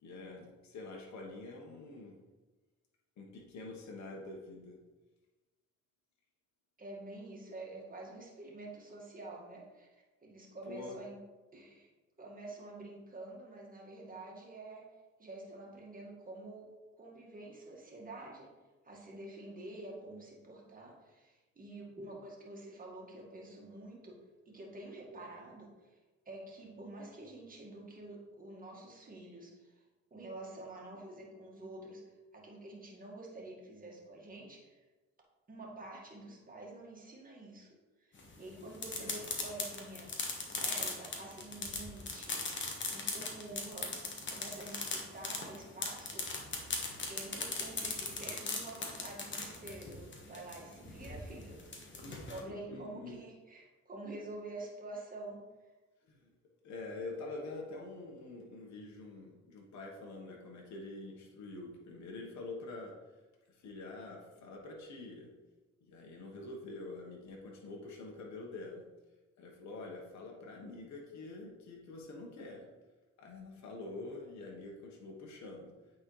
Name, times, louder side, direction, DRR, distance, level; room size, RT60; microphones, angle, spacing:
voice 1, 0.0-2.2 3.2-4.7 10.7-10.9 39.0-39.2 52.0-53.2 56.1-56.3 56.6-62.9 63.5-65.3 65.9-68.8 69.4-72.7 73.2-75.7, left 2 dB, 70° left, 0 dB, 1.4 m, -46 dB
voice 2, 6.8-11.2 11.5-11.9 12.2-14.9 15.2-16.7 17.0-18.5 18.8-25.9 26.3-29.8 30.1-32.0 32.3-34.8 35.5-40.1 40.6-46.6 47.1-55.4, right 2 dB, 30° right, -3 dB, 1.9 m, -48 dB
sound 1, 38.2-52.4, left 3 dB, 40° left, 1.4 m, -39 dB
8.6 x 4.2 x 3.3 m, 1.2 s
cardioid pair, 90°, 30 cm